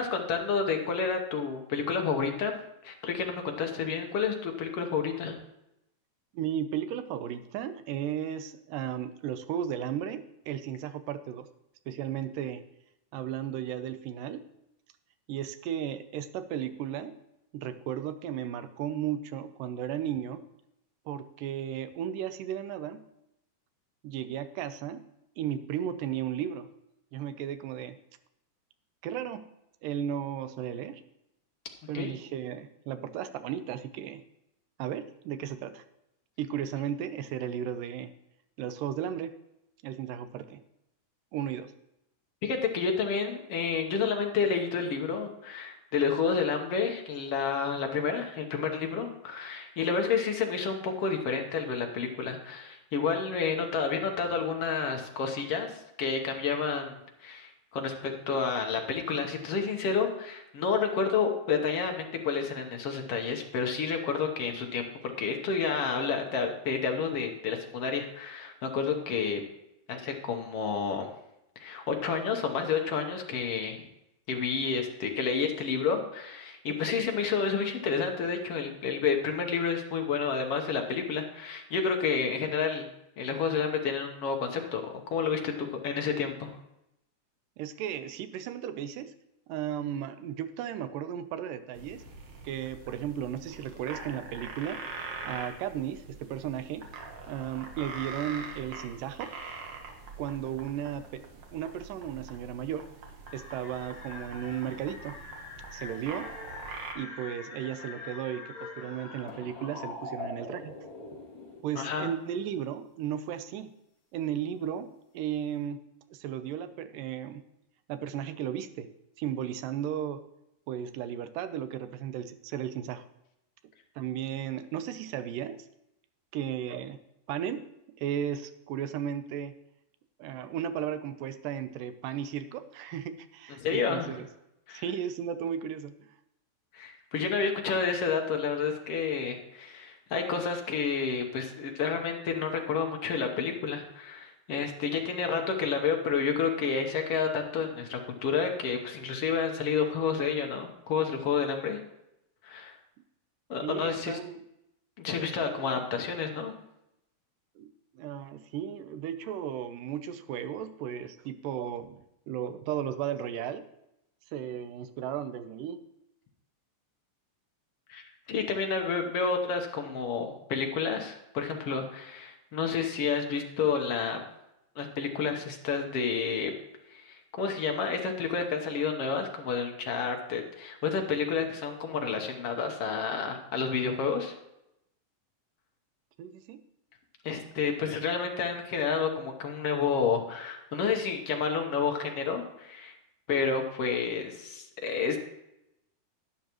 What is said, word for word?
contando de cuál era tu película favorita. Creo que no me contaste bien. ¿Cuál es tu película favorita? Mi película favorita es am, Los Juegos del Hambre, El Sinsajo parte dos, especialmente hablando ya del final. Y es que esta película recuerdo que me marcó mucho cuando era niño, porque un día así de la nada llegué a casa y mi primo tenía un libro. Yo me quedé como de, qué raro, él no suele leer. Ok. Pero dije, la portada está bonita, así que a ver, ¿de qué se trata? Y curiosamente, ese era el libro de Los Juegos del Hambre, El Sinsajo parte uno y dos. Fíjate que yo también, eh, yo solamente he leído el libro de los Juegos del Hambre, la, la primera, el primer libro, y la verdad es que sí se me hizo un poco diferente al de la película. Igual he notado, había notado algunas cosillas que cambiaban con respecto a la película. Si te soy sincero, no recuerdo detalladamente cuáles eran esos detalles, pero sí recuerdo que en su tiempo, porque esto ya habla, te, te hablo de, de la secundaria. Me acuerdo que hace como ocho años o más de ocho años que, que vi este, que leí este libro. Y pues sí, se me hizo, se me hizo interesante. De hecho, el, el, el primer libro es muy bueno, además de la película. Yo creo que en general en los Juegos del Hambre tienen un nuevo concepto. ¿Cómo lo viste tú en ese tiempo? Es que sí, precisamente lo que dices. am, yo también me acuerdo de un par de detalles que, por ejemplo, no sé si recuerdas que en la película a Katniss, este personaje, am, le dieron el sinsajo cuando una, pe- una persona, una señora mayor, estaba como en un mercadito. Se lo dio y pues ella se lo quedó y que posteriormente en la película se lo pusieron en el traje. Pues Ajá. en el libro no fue así. En el libro eh, se lo dio la, per- eh, la personaje que lo viste, simbolizando pues la libertad de lo que representa el, ser el sinsajo. También, no sé si sabías que Panem es curiosamente eh, una palabra compuesta entre pan y circo. ¿En serio? Entonces, sí, es un dato muy curioso. Pues yo no había escuchado de ese dato. La verdad es que hay cosas que pues realmente no recuerdo mucho de la película. Este, ya tiene rato que la veo, pero yo creo que se ha quedado tanto en nuestra cultura que pues inclusive han salido juegos de ello, ¿no? Juegos del Juego del Hambre. No, no, Sí, no sé si, están... si has visto como adaptaciones, ¿no? Ah, sí, de hecho, muchos juegos, pues tipo lo- todos los Battle Royale, se inspiraron desde ahí. Sí, también ve- veo otras como películas. Por ejemplo, no sé si has visto la, las películas estas de... ¿Cómo se llama? Estas películas que han salido nuevas, como de Uncharted, o estas películas que son como relacionadas a, a los videojuegos. Sí, sí, sí. Este, pues realmente han generado como que un nuevo, no sé si llamarlo un nuevo género, pero pues es,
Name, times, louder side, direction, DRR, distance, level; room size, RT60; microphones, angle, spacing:
voice 1, 0.0-2.5 2.8-5.4 31.9-32.1 42.4-64.8 65.2-69.4 69.9-71.1 71.6-73.9 74.3-82.9 83.2-86.6 111.8-112.1 133.6-134.2 134.7-134.8 136.7-151.8 152.4-152.8 153.5-154.2 155.0-156.5 167.9-174.2 174.7-176.5 176.9-184.4 187.2-192.9 193.3-195.2, left 6 dB, 65° left, 3 dB, 1.6 m, -30 dB
voice 2, 6.3-11.5 11.9-12.6 13.1-14.4 15.3-17.2 17.5-20.4 21.1-23.0 24.0-25.0 25.4-26.7 27.1-28.0 29.0-29.5 29.8-31.0 31.9-34.2 34.8-35.8 36.4-38.1 38.6-39.3 39.8-40.6 41.3-41.7 87.6-89.1 89.5-92.0 92.4-94.8 95.2-96.9 97.3-99.3 100.2-101.2 101.5-102.9 103.3-105.2 105.7-106.3 107.0-110.8 111.6-113.7 114.1-115.8 116.1-117.4 117.9-118.9 119.2-120.2 120.7-123.1 124.0-125.7 126.3-127.0 127.3-127.7 128.0-129.5 130.2-134.3 134.7-136.1 153.6-154.4 155.2-155.7 157.6-162.0 162.3-163.7 164.3-165.8 186.2-186.6, right 10 dB, 85° right, 11 dB, 2.3 m, -35 dB
sound 1, 91.7-106.9, right 4 dB, 55° right, 2.0 m, -44 dB
sound 2, 103.3-111.6, left 3 dB, 40° left, 3.0 m, -43 dB
11.5 x 10.0 x 3.0 m, 0.84 s
omnidirectional pair, 3.8 m